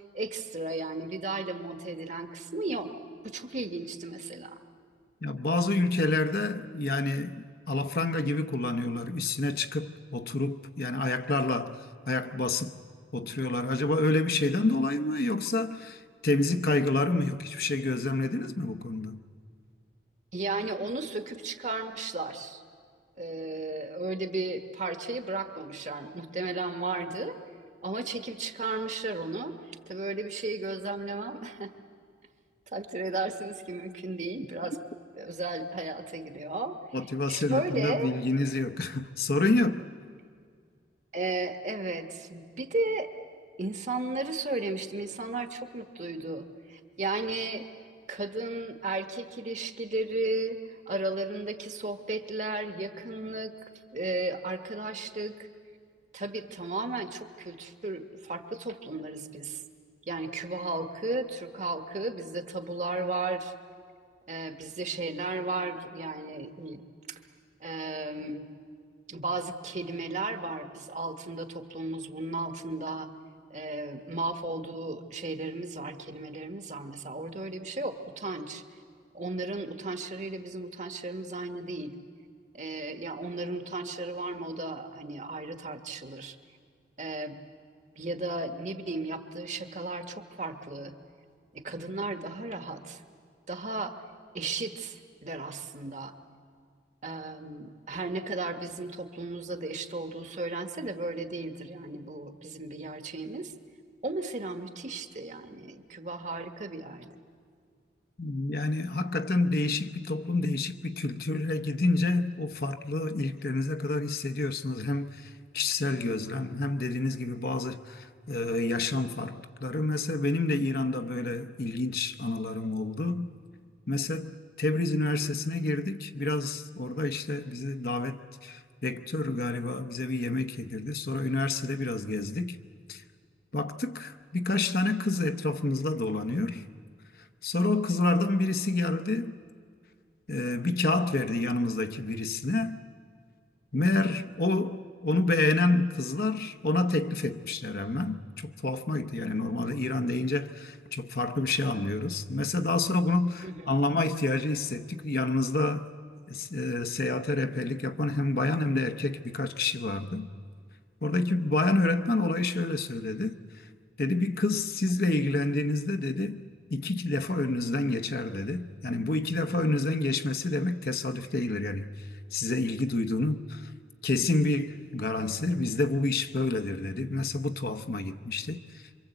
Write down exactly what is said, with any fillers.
ekstra yani vidayla monte edilen kısmı yok. Bu çok ilginçti mesela. Ya bazı ülkelerde yani alafranga gibi kullanıyorlar. Üstüne çıkıp oturup yani ayaklarla ayak basıp oturuyorlar. Acaba öyle bir şeyden dolayı mı yoksa temizlik kaygıları mı yok? Hiçbir şey gözlemlediniz mi bu konuda? Yani onu söküp çıkarmışlar. Ee, öyle bir parçayı bırakmamışlar. Muhtemelen vardı. Ama çekip çıkarmışlar onu. Tabii öyle bir şeyi gözlemlemem. Takdir edersiniz ki mümkün değil. Biraz özel hayata giriyor. Motivasyon hakkında Şöyle, bilginiz yok. Sorun yok. e, evet. Bir de insanları söylemiştim. İnsanlar çok mutluydu. Yani kadın erkek ilişkileri, aralarındaki sohbetler, yakınlık, e, arkadaşlık. Tabii tamamen çok kültür farklı toplumlarız biz. Yani Küba halkı, Türk halkı, bizde tabular var, e, bizde şeyler var. Yani e, bazı kelimeler var. Biz altında toplumumuz bunun altında e, mahvolduğu şeylerimiz var, kelimelerimiz var. Mesela orada öyle bir şey yok. Utanç. Onların utançlarıyla bizim utançlarımız aynı değil. E, ya onların utançları var mı o da hani ayrı tartışılır. E, Ya da ne bileyim yaptığı şakalar çok farklı. E, kadınlar daha rahat, daha eşitler aslında. Her ne kadar bizim toplumumuzda da eşit olduğu söylense de böyle değildir yani bu bizim bir gerçeğimiz. O mesela müthişti yani. Küba harika bir yerdi. Yani hakikaten değişik bir toplum, değişik bir kültüre gidince o farklı iliklerinize kadar hissediyorsunuz. Hem kişisel gözlem hem dediğiniz gibi bazı e, yaşam farklılıkları. Mesela benim de İran'da böyle ilginç anılarım oldu. Mesela Tebriz Üniversitesi'ne girdik. Biraz orada işte bizi davet rektör galiba bize bir yemek yedirdi. Sonra üniversitede biraz gezdik. Baktık birkaç tane kız etrafımızda dolanıyor. Sonra o kızlardan birisi geldi, e, bir kağıt verdi yanımızdaki birisine. Meğer o onu beğenen kızlar ona teklif etmişler hemen. Çok tuhafıma gitti. Yani normalde İran deyince çok farklı bir şey anlıyoruz. Mesela daha sonra bunu Hı hı. anlama ihtiyacı hissettik. Yanımızda e, seyahate rehberlik yapan hem bayan hem de erkek birkaç kişi vardı. Oradaki bir bayan öğretmen olayı şöyle söyledi. Dedi bir kız sizle ilgilendiğinizde dedi iki, iki defa önünüzden geçer dedi. Yani bu iki defa önünüzden geçmesi demek tesadüf değildir yani. Size ilgi duyduğunu kesin bir garantisidir. Bizde bu iş böyledir dedi. Mesela bu tuhafıma gitmişti.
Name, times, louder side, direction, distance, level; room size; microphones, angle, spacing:
voice 1, 0.1-2.9 3.2-4.6 20.3-22.6 23.2-27.4 27.8-31.7 32.7-34.8 35.2-36.8 37.3-38.1 41.1-43.1 43.6-47.7 48.1-53.5 53.9-55.5 56.1-59.6 60.1-63.5 64.3-66.8 67.1-67.2 67.6-68.5 69.1-73.1 73.5-78.6 79.1-82.0 82.5-86.4 87.0-87.4 88.0-91.0 91.5-93.0 93.5-94.0 94.3-96.2 97.0-103.5 104.0-107.1 153.4-153.6, right 2 dB, 40° right, 1.3 m, -34 dB
voice 2, 5.2-12.8 13.1-19.2 36.9-39.8 108.2-123.3 123.9-132.6 132.9-133.0 133.5-136.6 137.4-139.3 140.3-142.8 143.7-155.9 156.3-160.3 161.0-163.3 164.0-166.4 166.7-172.1 172.3-173.7 174.0-178.8, left 2 dB, 55° left, 0.8 m, -28 dB
26.5 x 24.0 x 8.1 m
head